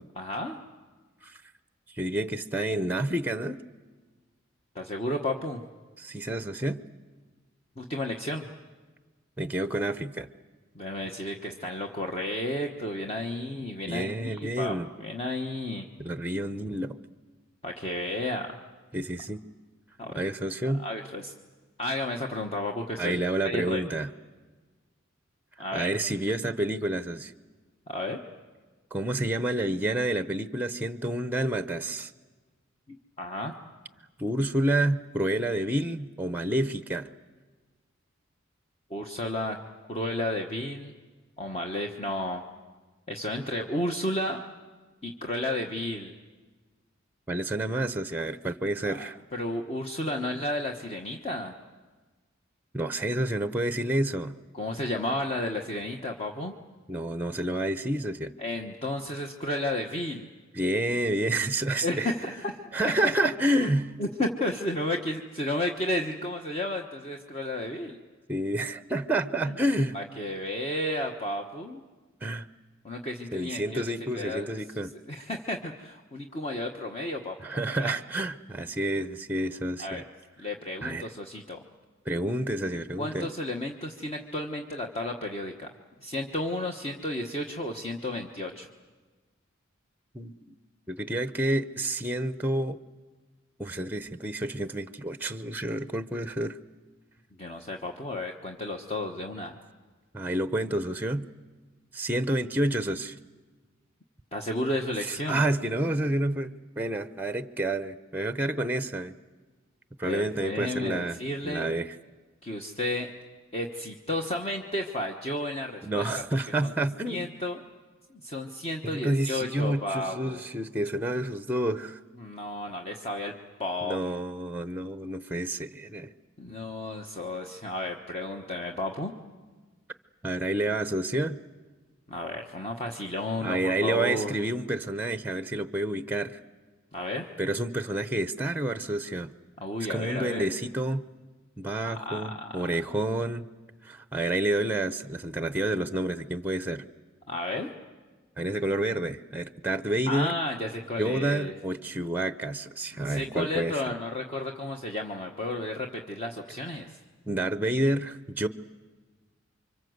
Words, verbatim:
Ajá. Yo diría que está en África, ¿no? ¿Estás seguro, papu? ¿Sí sabes socio? Última elección. Me quedo con África. Déjame decirle que está en lo correcto. Bien ahí, bien Bien, ahí, papu. bien. Bien ahí. El río Nilo. Para que vea. Sí, sí, sí. A A ver, ver, socio. a ver, pues, hágame esa pregunta, papu, que Ahí estoy le hago la ready, ready. pregunta. A A ver ver, si vio esta película, socio. a ver. ¿Cómo se llama la villana de la película ciento uno Dálmatas? Ajá. ¿Úrsula, Cruella de Vil o Maléfica? Úrsula, Cruella de Vil o Malef. No. Eso entre Úrsula y Cruella de Vil. ¿Cuál le suena más, socio? A ver, ¿cuál puede ser? Pero Úrsula no es la de la sirenita. No sé, socio, no puede decirle eso. ¿Cómo se llamaba la de la sirenita, papu? No, no se lo va a decir, socio. Entonces es Cruella de Vil. Bien, bien, socio. Si no me, qui- si no me quiere decir cómo se llama, entonces es Cruella de Vil. Sí. Para que vea, papu. Uno que es inteligente, uno seiscientos I Q, se seiscientos vea. I Q. Un I Q mayor al promedio, papu, para que vea. Así es, así es, A socio. ver, le A pregunto, ver, Sosito. pregunte, socio, ¿Cuántos pregunte. elementos tiene actualmente la tabla periódica? ¿ciento uno, ciento dieciocho o ciento veintiocho? Yo diría que cien. Uf, entre ciento dieciocho y ciento veintiocho, socio. A ver, ¿cuál puede ser? Yo no sé, papu, a ver, cuéntelos todos de una. Ahí lo cuento, socio. ciento veintiocho, socio. ¿Está seguro de su Ah, es elección? que no, socio, no fue. Bueno, a ver, hay que quedar. Me voy a quedar con esa. eh. Probablemente Pues también puede ser déjeme la, la decirle de. que usted exitosamente falló en la No. respuesta porque son ciento, son ciento ciento dieciocho, dieciocho papu. socios, que suenan esos dos. No, no le sabía el pop. No, no, no puede ser. eh. No, socio. A ver, pregúnteme, papu. A ver, ahí le va, socio. A ver, fue una A facilona, ver, por ahí le va a escribir un favor. personaje, a ver si lo puede ubicar. A ver. Pero es un personaje de Star Wars, socio. Ah, Es Uy, a como ver, un a ver. duendecito bajo, Ah, orejón. A ver, ahí le doy las, las alternativas de los nombres de quién puede ser. a ver. A ver, ese color verde. A ver, Darth Vader, Ah, ya sé cuál Yoda o es. Chewbacca, socio. A ver, Sé ¿cuál cuál es, puede pero no ser? recuerdo cómo se llama. ¿Me puede volver a repetir las opciones? Darth Vader, Yoda.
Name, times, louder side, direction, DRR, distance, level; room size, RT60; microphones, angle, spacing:
voice 1, 0.2-0.6 4.7-5.6 7.8-8.5 10.7-15.9 17.6-18.6 20.0-20.2 20.8-21.3 21.8-23.8 25.6-25.9 27.9-28.2 32.9-33.5 38.9-39.6 39.9-41.0 41.4-42.4 43.1-44.4 45.0-46.1 48.9-51.5 54.5-56.5 58.4-60.3 61.8-63.1 63.6-63.7 64.0-68.0 69.9-71.8 72.8-73.8 74.1-74.5 74.8-77.9 79.8-80.0 80.4-81.6 83.0-85.7 86.0-88.7 97.4-99.6 104.3-105.4 110.0-111.7 112.4-113.1 113.5-116.1 116.6-116.7 117.1-117.6 118.1-120.4 122.2-123.3 123.6-124.0 126.4-129.1 132.1-134.3 136.9-137.2 139.6-140.5 141.8-142.6 147.3-147.7 150.1-151.5 153.1-157.0, left 1 dB, 30° left, 2 dB, 1.3 m, -32 dB
voice 2, 1.9-3.6 6.0-6.8 9.4-10.3 13.8-14.9 16.0-17.0 18.9-19.4 20.1-20.9 23.0-24.1 25.7-27.3 28.9-32.1 34.2-37.1 47.3-49.2 52.7-54.4 56.9-58.4 60.5-62.1 62.7-64.0 68.3-70.0 72.2-72.5 73.3-74.9 77.4-80.0 80.8-81.1 82.1-83.3 90.1-90.5 90.9-92.8 93.6-96.6 100.1-101.3 101.9-103.2 105.0-109.1 110.0-111.2 111.4-111.9 115.8-117.3 118.8-122.0 123.8-126.1 130.2-131.4 133.4-136.4 137.4-139.3 139.9-141.1 141.6-143.5 143.8-146.8 148.4-150.4 151.0-153.8 157.3-158.5, right 1 dB, 10° right, 12 dB, 0.7 m, -29 dB
29.0 x 25.0 x 7.9 m, 1.3 s
head